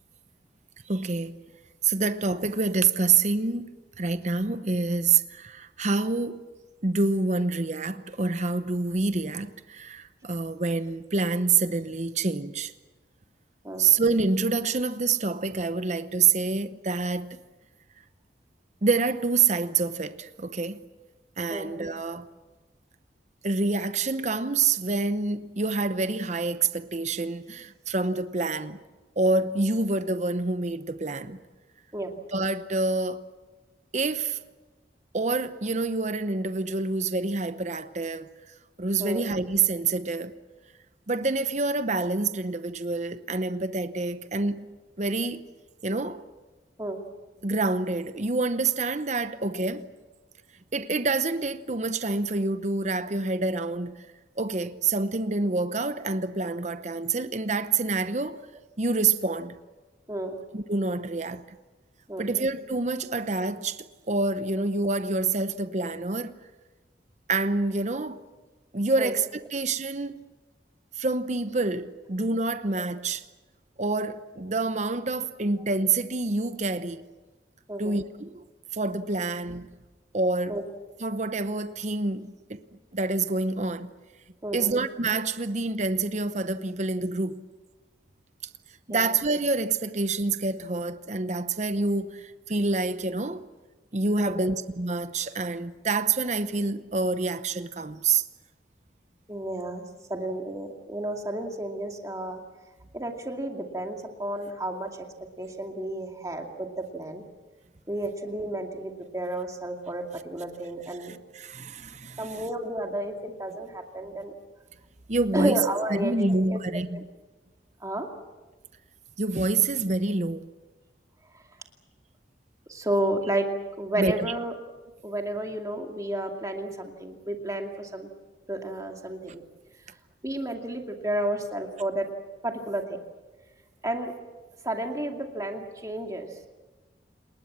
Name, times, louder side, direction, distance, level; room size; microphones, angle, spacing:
voice 1, 0.9-1.4 1.8-3.7 4.0-6.4 6.8-12.7 13.8-17.3 18.8-20.8 21.4-22.3 23.4-28.8 29.2-31.4 32.3-33.2 33.9-34.4 35.1-38.3 38.8-40.3 41.1-44.7 45.0-45.4 45.8-46.2 47.4-49.9 50.7-54.1 54.4-58.4 58.8-59.6 60.5-61.4 62.2-66.3 67.3-68.2 68.7-70.2 71.0-73.2 73.8-77.0 77.8-78.4 78.7-79.7 80.1-80.6 81.0-82.6 82.9-83.9 84.5-87.4 88.9-93.5 93.9-98.2 111.3-112.4 115.1-115.6 115.9-117.1 119.2-120.5 124.0-124.3, right 3 dB, 40° right, 0.9 m, -27 dB
voice 2, 62.1-62.4 69.0-69.1 72.8-72.9 77.7-78.0 80.5-80.6 84.4-84.8 88.9-89.1 94.2-94.5 99.3-99.8 100.1-102.4 102.9-105.1 105.4-107.2 107.9-111.2 112.2-114.3 115.3-116.6 117.0-117.1 117.8-118.1 122.7-123.5 123.8-124.5 125.0-128.1 128.5-129.4 130.2-132.1 132.4-133.0 133.8-134.1 134.6-136.3, right 1 dB, 20° right, 2.4 m, -31 dB
30.0 x 19.5 x 7.5 m
head